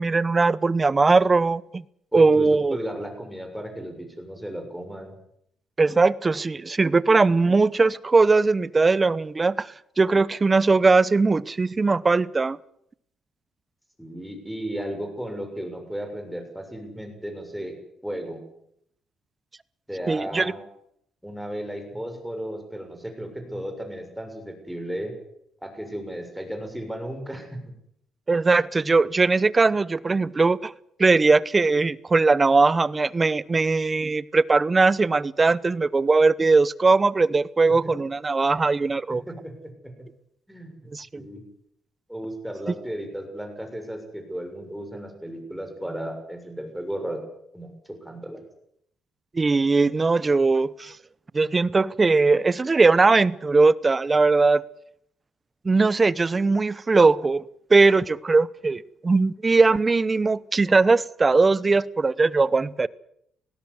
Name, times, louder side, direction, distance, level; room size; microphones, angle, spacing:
voice 1, 0.0-1.8 2.1-2.8 5.8-12.6 20.1-20.5 28.3-30.7 31.0-39.2 40.9-41.2 49.3-50.9 51.3-54.6 55.6-57.4 57.7-62.9, right 3 dB, 25° right, 0.9 m, -20 dB
voice 2, 2.1-5.1 14.0-17.7 18.0-18.4 19.9-20.6 21.2-25.1 25.6-27.6 39.3-39.7 40.5-40.9 41.1-41.4 42.1-47.2 47.5-48.4, equal, ahead, 6.6 m, -34 dB
19.5 x 16.5 x 9.6 m
cardioid pair, 90°, 0 cm